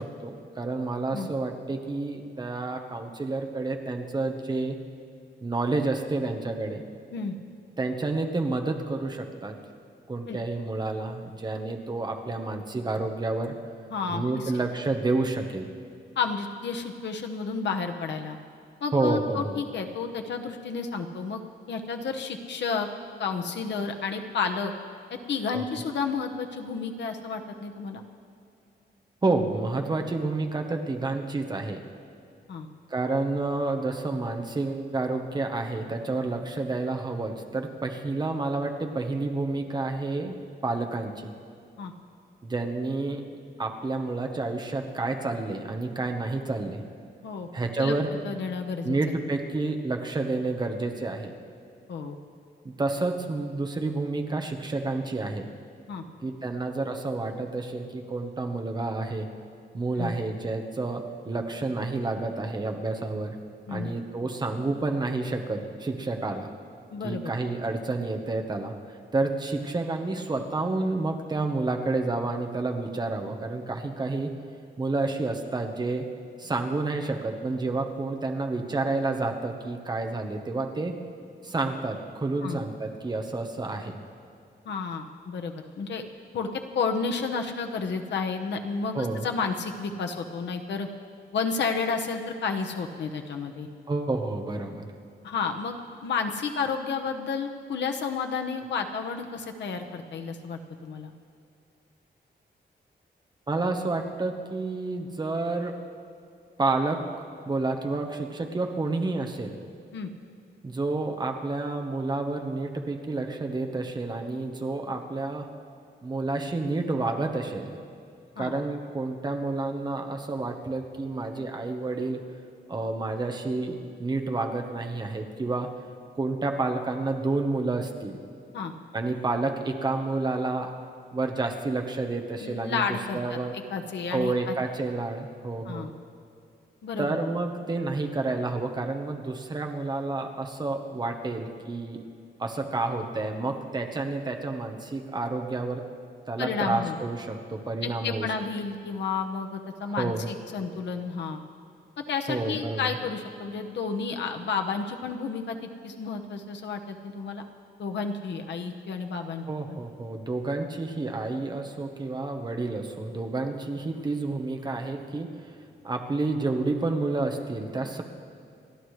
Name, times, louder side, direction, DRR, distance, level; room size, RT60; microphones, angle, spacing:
voice 1, 0.0-4.8 5.4-6.8 7.8-9.5 10.1-13.5 14.1-15.7 18.9-19.5 25.5-25.8 29.2-31.8 32.9-40.3 40.6-41.3 42.4-43.2 43.6-46.8 47.5-48.1 48.8-51.3 52.6-55.5 56.2-59.3 59.7-63.3 63.7-66.5 67.0-68.7 69.1-74.3 74.8-76.1 76.4-80.9 81.4-84.0 88.9-89.2 93.9-94.9 103.5-105.7 106.6-107.0 107.5-109.6 110.6-115.5 116.0-117.8 118.4-122.2 122.7-125.7 126.1-128.2 128.9-130.7 131.1-133.5 134.1-135.9 137.0-142.0 142.4-145.8 146.3-148.3 149.9-150.3 152.3-153.0 159.5-165.5 165.8-168.0, right 3 dB, 25° right, 3 dB, 1.1 m, -29 dB
voice 2, 13.9-14.5 16.2-18.4 18.8-21.4 21.7-22.9 23.2-24.7 25.1-28.0 32.5-32.7 41.8-41.9 47.2-47.5 47.8-47.9 48.2-49.1 51.9-52.2 55.9-56.0 60.0-60.1 63.7-63.9 66.9-67.3 82.4-82.6 84.6-86.0 86.3-90.9 91.3-93.7 95.2-95.8 96.0-101.1 109.9-110.1 118.4-118.5 128.5-128.7 132.4-134.5 135.6-135.9 136.8-137.2 146.4-147.0 147.8-151.4 152.0-157.4 157.8-159.8, left 5 dB, 80° left, 4 dB, 1.2 m, -31 dB
30.0 x 11.0 x 3.3 m, 2.5 s
wide cardioid pair, 175°, 18 cm